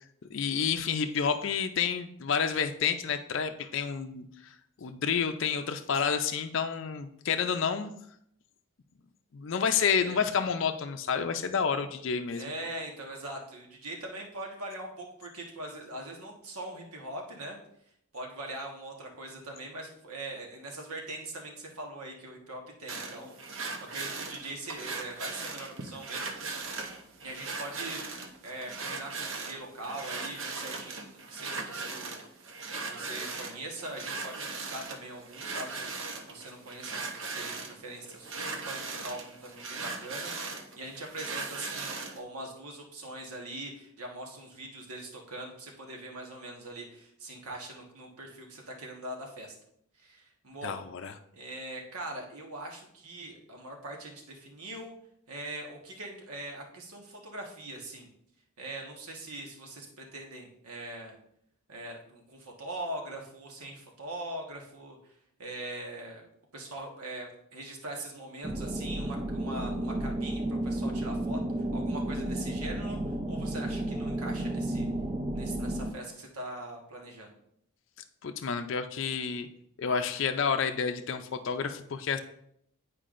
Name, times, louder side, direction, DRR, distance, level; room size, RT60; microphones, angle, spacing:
voice 1, 0.3-7.9 9.3-12.5 50.6-51.1 78.2-79.5 79.8-82.2, left 6 dB, 55° left, 7 dB, 0.4 m, -29 dB
voice 2, 12.3-17.6 18.1-23.6 23.9-26.4 27.2-28.0 28.4-31.6 31.9-32.2 32.8-35.9 36.3-40.3 40.8-49.5 50.0-50.8 51.3-54.9 55.3-58.1 58.6-61.1 61.7-65.1 65.4-66.2 66.5-74.9 75.3-77.3, right 1 dB, 90° right, 1 dB, 1.4 m, -42 dB
sound 1, 22.9-42.2, right 4 dB, 60° right, 0.8 m, -39 dB
sound 2, 68.4-75.9, right 1 dB, 20° right, 0.4 m, -32 dB
10.0 x 4.5 x 2.5 m, 0.71 s
head